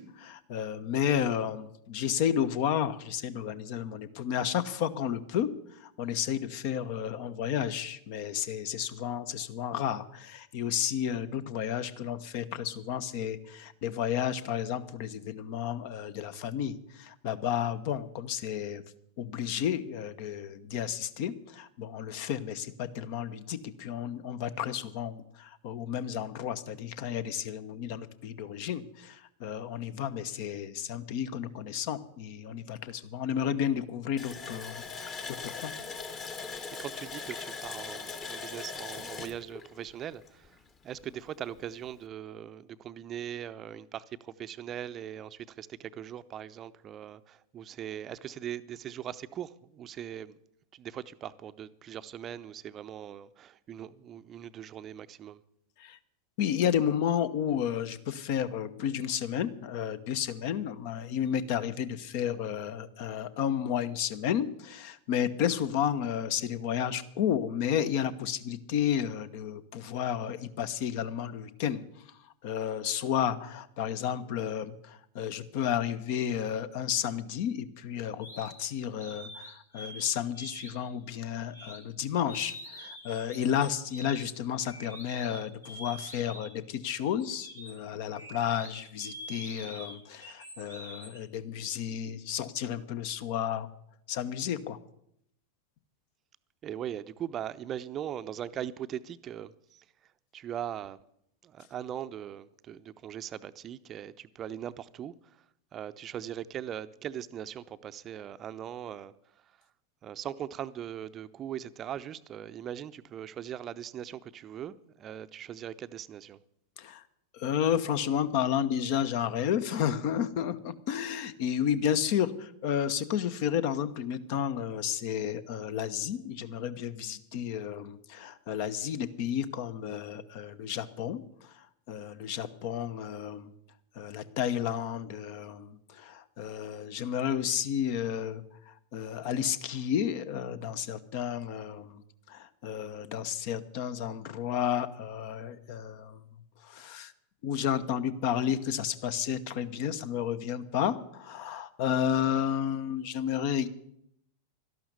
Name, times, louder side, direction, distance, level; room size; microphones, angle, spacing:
voice 1, 0.0-5.5 5.8-18.8 19.2-35.7 55.8-56.0 56.4-71.8 72.4-93.7 94.1-94.8 116.8-117.0 117.3-133.5 134.0-142.0 142.3-146.2 146.6-147.1 147.4-153.7, left 9 dB, 50° left, 0.9 m, -32 dB
Water tap faucet, 34.2-40.7 41.0-41.1 41.5-41.7, left 5 dB, 25° left, 1.4 m, -40 dB
voice 2, 36.8-40.6 40.8-50.4 50.7-55.4 96.6-99.8 100.3-101.0 101.4-105.4 105.7-109.5 110.0-116.4, right 10 dB, 30° right, 0.6 m, -40 dB
sound 1, 78.2-78.6 79.0-80.1 80.3-80.9 81.5-81.8 82.3-86.6 87.2-91.2, equal, 85° left, 3.2 m, -45 dB
12.5 x 12.0 x 8.1 m
figure-of-eight pair, 90°, 0 cm